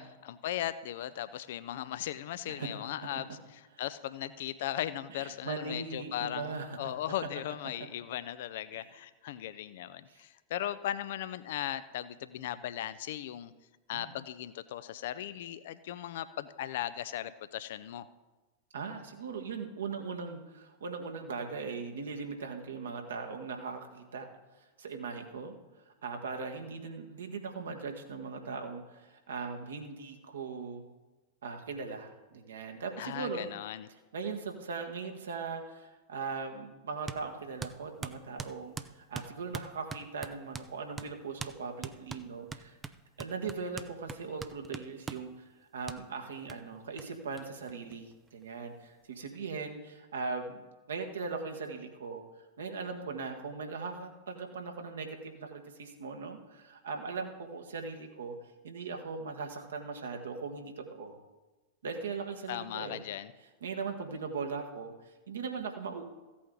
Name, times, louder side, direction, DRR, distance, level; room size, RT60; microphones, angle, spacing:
voice 1, 0.0-13.5 13.9-18.1 33.0-33.9 62.5-63.3, left 12 dB, 55° left, 14 dB, 0.5 m, -38 dB
voice 2, 5.1-6.8 8.8-8.9 10.1-10.2 13.9-14.1 18.7-24.3 24.8-25.6 25.9-30.8 31.4-33.5 34.1-42.8 43.2-52.2 52.6-58.3 58.6-61.2 61.8-63.0 63.6-66.0, right 4 dB, 65° right, 4 dB, 1.4 m, -39 dB
sound 1, 37.1-37.2 37.6-40.7 41.0-41.1 41.4-41.6 41.8-45.3 45.9-46.0 46.5-46.6 47.0-47.1 47.4-47.5 47.7-48.4, right 5 dB, 15° right, 0.5 m, -42 dB
15.0 x 8.5 x 3.8 m, 1.2 s
figure-of-eight pair, 90°, 0 cm